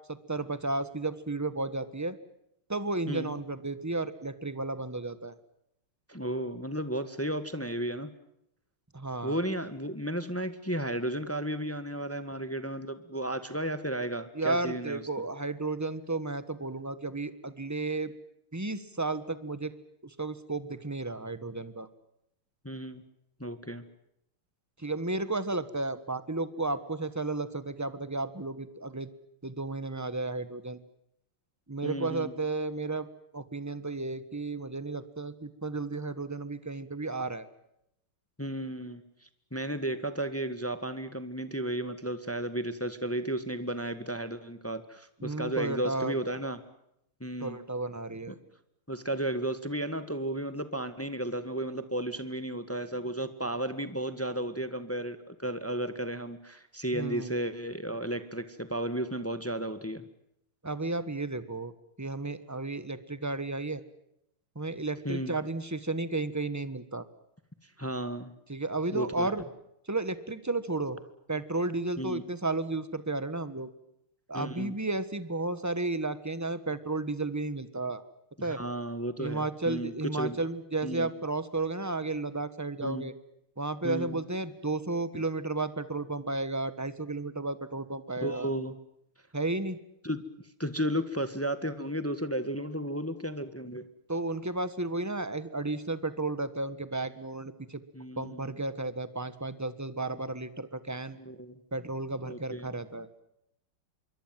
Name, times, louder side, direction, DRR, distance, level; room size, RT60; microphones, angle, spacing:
voice 1, 0.1-2.1 2.7-5.4 8.9-9.4 14.3-18.1 18.5-19.7 20.0-21.9 24.8-29.1 29.4-30.8 31.7-33.1 33.3-37.5 45.2-46.2 47.4-48.4 56.9-57.3 60.6-61.7 62.0-63.8 64.5-67.0 68.5-69.4 69.9-71.0 71.3-73.7 74.3-78.0 78.4-78.6 79.2-83.1 83.6-88.5 89.3-89.8 94.1-97.8 98.2-101.2 101.7-103.1, right 2 dB, 10° right, 13 dB, 1.0 m, -33 dB
voice 2, 6.1-8.1 9.2-15.0 22.6-23.0 23.4-23.8 31.8-32.4 38.4-46.6 47.2-47.6 48.3-48.4 48.9-60.0 65.0-65.4 67.8-68.3 68.9-69.3 72.0-72.2 74.3-74.7 78.4-79.9 80.2-80.4 80.8-81.1 82.8-83.1 83.8-84.2 88.2-88.7 90.0-90.2 90.6-93.8 97.9-98.6 101.2-101.6 102.3-102.7, right 1 dB, 10° left, 11 dB, 1.3 m, -34 dB
26.5 x 23.0 x 7.6 m, 0.78 s
omnidirectional pair, 2.3 m